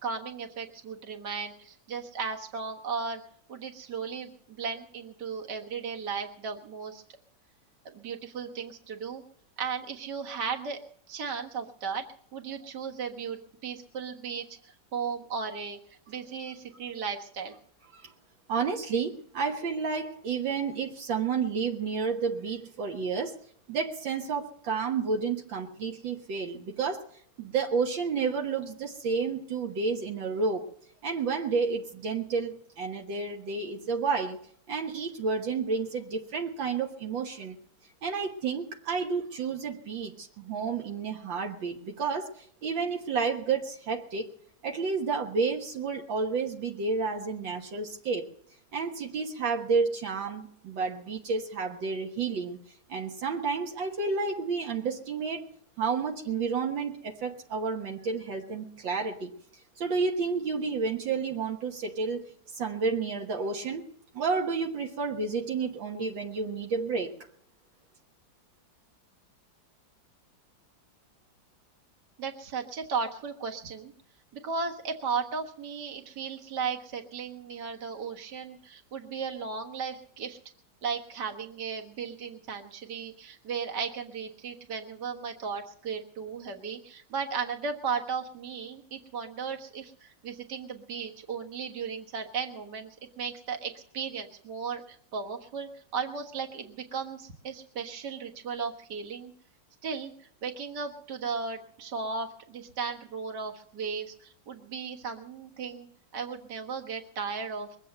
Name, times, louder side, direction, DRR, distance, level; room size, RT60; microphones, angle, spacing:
voice 1, 0.0-3.2 3.5-7.0 7.9-9.2 9.6-10.8 11.1-15.8 16.1-17.6 72.2-73.9 74.3-80.4 80.8-99.3 99.8-105.9 106.1-107.8, right 5 dB, 60° right, 3 dB, 2.1 m, -36 dB
voice 2, 18.5-23.4 23.7-27.1 27.4-30.7 31.0-34.4 34.7-37.6 38.0-44.3 44.6-48.3 48.7-52.6 52.9-55.5 55.8-59.3 59.8-62.3 62.5-63.9 64.1-67.1, right 5 dB, 80° right, 1 dB, 2.0 m, -30 dB
22.5 x 8.1 x 7.9 m, 0.62 s
omnidirectional pair, 2.0 m